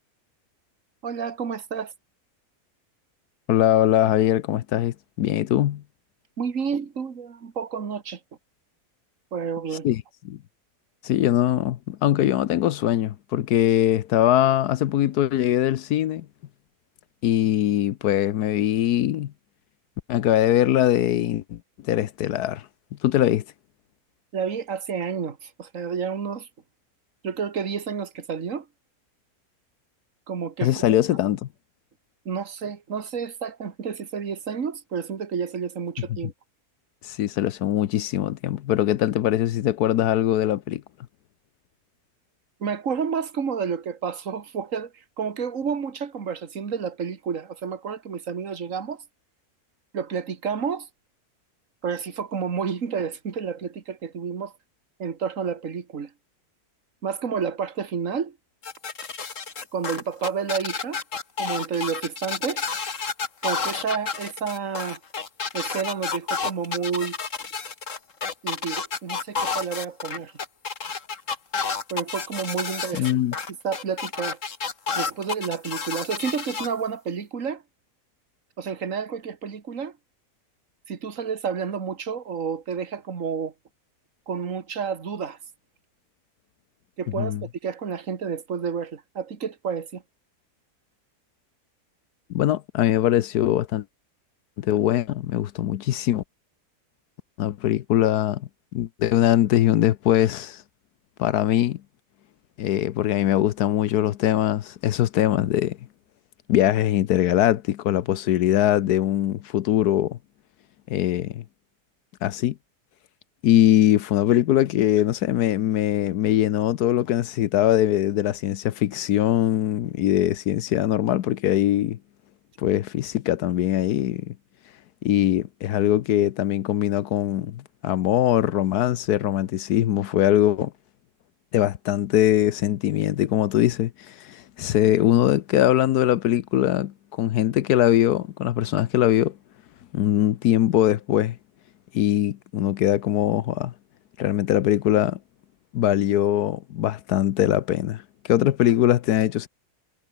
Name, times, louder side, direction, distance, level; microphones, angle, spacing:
voice 1, 1.0-1.9 6.4-8.2 9.3-9.9 24.3-26.5 27.2-28.7 30.3-31.2 32.3-36.3 42.6-49.0 49.9-50.9 51.8-54.5 55.0-56.1 57.0-58.4 59.7-61.0 61.4-62.6 63.4-65.0 65.5-67.2 68.4-70.3 71.9-73.1 73.6-74.4 75.0-77.6 78.6-79.9 80.9-83.5 84.3-85.4 87.0-87.3 87.6-90.0, right 6 dB, 55° right, 2.1 m, -30 dB
voice 2, 3.5-5.8 9.8-10.4 11.0-16.3 17.2-19.3 20.1-21.6 21.8-22.6 23.0-23.4 30.6-31.5 37.0-40.8 72.9-73.3 87.2-87.4 92.3-93.8 94.6-96.2 97.4-98.4 98.7-100.6 101.2-101.8 102.6-105.8 106.5-110.2 110.9-111.4 112.2-112.5 113.4-122.0 122.6-124.3 125.0-130.7 131.5-139.3 139.9-141.4 141.9-143.7 144.2-145.2 145.7-149.5, left 12 dB, 85° left, 1.3 m, -22 dB
sound 1, 58.6-76.7, left 5 dB, 55° left, 2.2 m, -30 dB
omnidirectional pair, 1.6 m